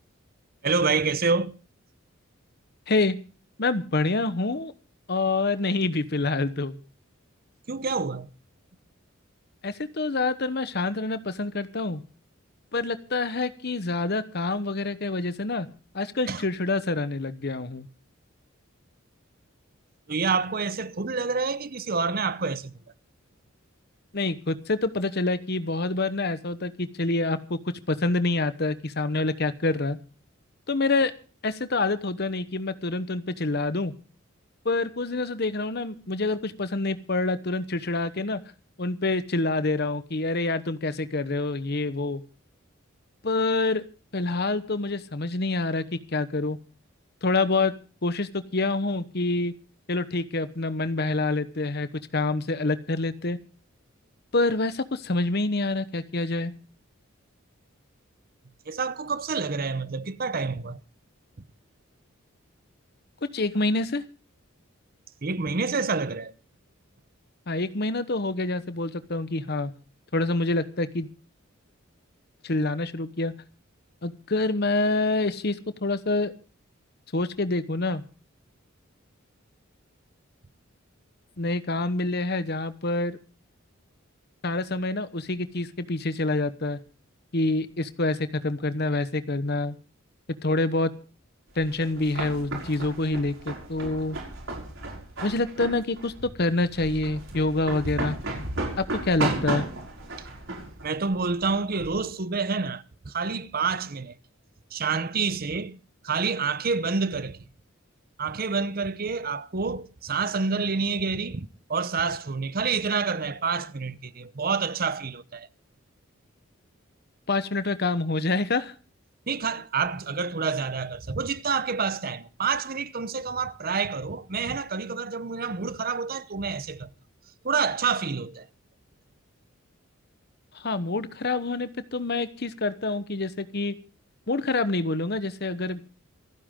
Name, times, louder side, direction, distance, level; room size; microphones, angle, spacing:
voice 1, 0.6-1.6 7.7-8.3 16.3-16.4 20.1-22.7 58.7-60.8 65.2-66.3 100.2-100.3 100.8-104.1 104.7-105.8 106.0-107.4 108.2-115.5 119.3-126.9 127.4-128.5, right 4 dB, 45° right, 0.8 m, -28 dB
voice 2, 3.6-4.7 5.1-6.8 9.6-12.0 12.7-15.7 15.9-17.9 24.1-27.6 27.9-30.0 30.7-31.1 31.4-33.9 34.6-38.4 38.8-42.2 43.2-43.8 44.1-46.6 47.2-47.7 48.0-49.5 49.9-53.4 54.3-56.5 63.3-64.0 67.5-69.7 70.1-71.1 72.4-73.3 74.0-76.3 77.1-78.0 81.4-83.2 84.4-86.8 87.3-89.8 90.4-90.9 91.6-94.2 95.2-98.2 98.8-99.7 117.3-118.7 130.5-133.7 134.3-135.8, left 2 dB, 50° left, 1.0 m, -27 dB
sound 1, 91.6-102.0, right 2 dB, 65° right, 6.1 m, -34 dB
27.5 x 10.0 x 3.7 m
head